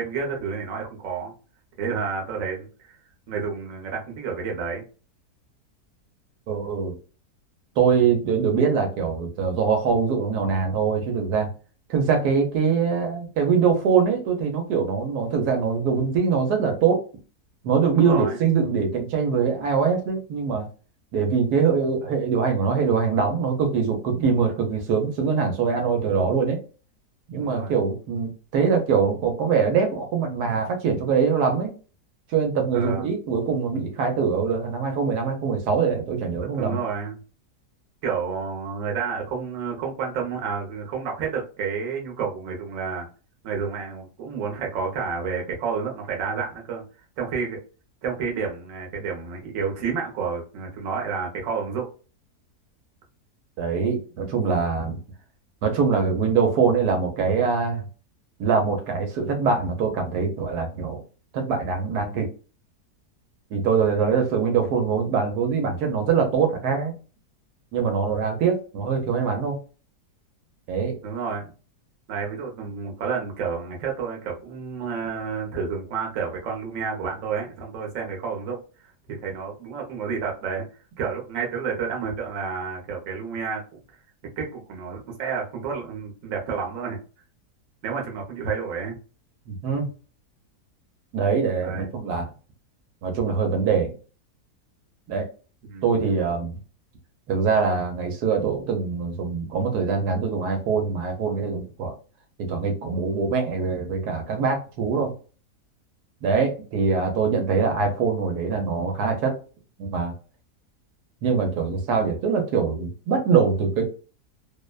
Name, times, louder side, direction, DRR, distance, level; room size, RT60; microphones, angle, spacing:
voice 1, 0.0-1.3 1.8-2.9 3.3-4.8 17.9-18.4 27.4-27.7 32.7-33.1 36.6-37.2 38.0-43.1 43.4-46.8 47.2-47.6 48.0-51.9 64.0-64.3 71.0-71.5 72.1-78.6 79.1-80.6 81.0-83.8 84.4-87.0 87.8-89.0 91.6-91.9 95.6-95.9, right 5 dB, 60° right, 1 dB, 1.1 m, -30 dB
voice 2, 6.5-7.0 7.8-11.5 11.9-17.0 17.6-20.7 21.1-26.6 27.3-31.7 32.3-36.8 53.6-55.0 55.6-57.8 58.4-61.0 61.3-62.3 63.5-66.9 67.7-69.6 70.7-71.0 89.5-89.9 91.1-92.3 93.0-93.9 95.1-95.2 95.8-96.5 97.3-101.9 102.4-105.1 106.2-109.3 109.8-110.1 111.2-113.9, right 5 dB, 80° right, 4 dB, 1.2 m, -23 dB
2.9 x 2.1 x 2.2 m, 0.36 s
omnidirectional pair, 1.7 m